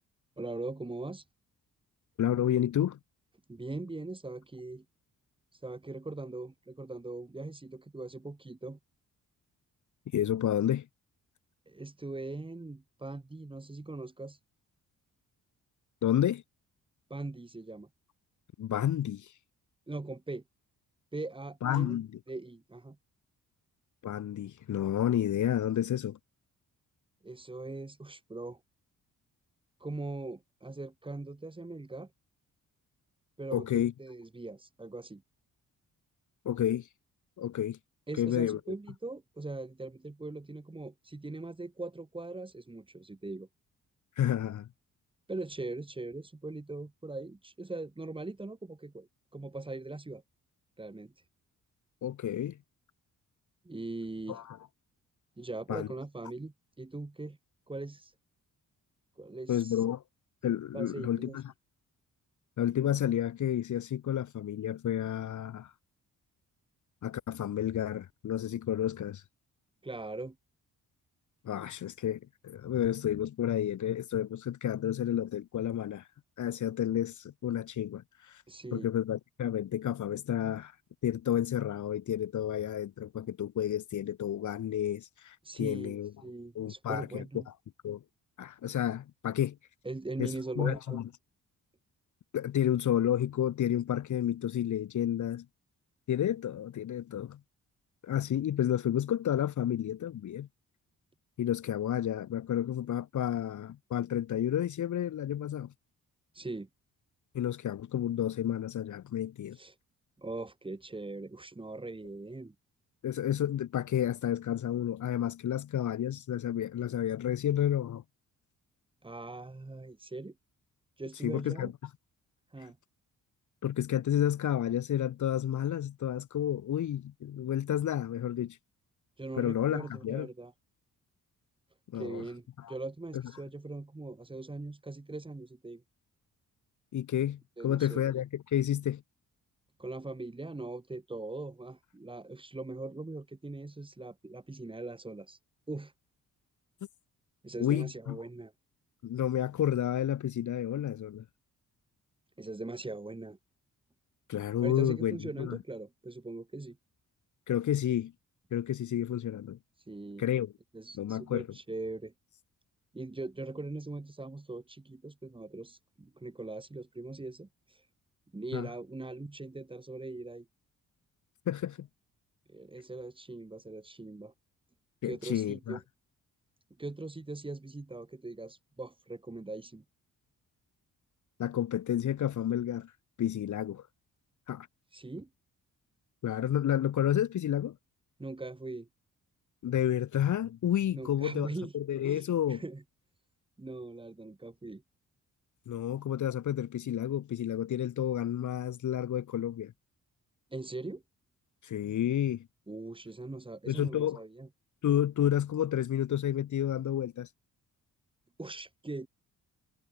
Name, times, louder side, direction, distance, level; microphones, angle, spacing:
voice 1, 0.4-1.2 3.5-4.9 5.6-8.8 11.7-14.4 17.1-17.9 19.9-20.4 21.1-22.0 22.3-23.0 27.2-28.6 29.8-32.1 33.4-35.2 38.1-43.5 45.3-50.2 50.8-51.1 53.6-54.4 55.4-57.4 57.7-58.1 59.2-59.7 60.7-61.4 69.8-70.4 78.5-78.9 85.4-87.5 89.8-91.0 106.3-106.7 109.6-109.7 110.2-112.6 119.0-120.4 121.0-121.7 122.5-122.8 129.2-130.5 131.9-135.8 137.6-138.0 139.8-145.4 145.7-145.9 147.4-148.5 152.4-153.4 154.6-156.8 159.9-160.2 160.7-162.1 162.9-167.8 168.3-170.5 172.5-174.3 175.0-175.8 176.8-179.8 184.9-185.3 188.2-188.9 190.9-191.7 192.1-192.8 193.6-194.8 200.5-201.0 202.7-204.5 208.4-209.1, right 2 dB, 15° right, 5.8 m, -41 dB
voice 2, 2.2-3.0 10.1-10.9 16.0-16.4 18.6-19.3 21.6-22.1 24.0-26.2 33.5-33.9 36.4-36.9 37.4-37.8 38.2-38.6 44.2-44.7 52.0-52.6 54.3-54.6 55.7-55.9 59.5-60.0 60.4-61.4 62.6-65.7 67.0-69.2 71.4-76.1 76.4-78.4 78.7-80.7 81.0-86.1 86.5-87.2 87.8-88.0 88.4-89.6 90.2-91.0 92.3-95.4 96.1-97.4 98.0-100.5 101.4-105.7 107.3-109.6 113.0-118.0 121.2-121.7 123.6-128.6 129.4-130.3 131.9-132.2 132.6-132.7 133.1-133.2 136.9-139.0 147.6-148.2 149.0-151.2 154.3-155.6 157.5-158.1 158.5-159.6 160.2-160.5 160.9-161.5 168.5-168.7 171.5-171.9 175.0-175.8 181.4-182.9 183.2-183.8 184.5-184.7 186.2-187.8 189.6-191.5 191.7-192.6 195.7-199.7 201.6-202.5 203.7-204.2 204.8-207.3, left 10 dB, 60° left, 1.6 m, -30 dB
cardioid pair, 135°, 33 cm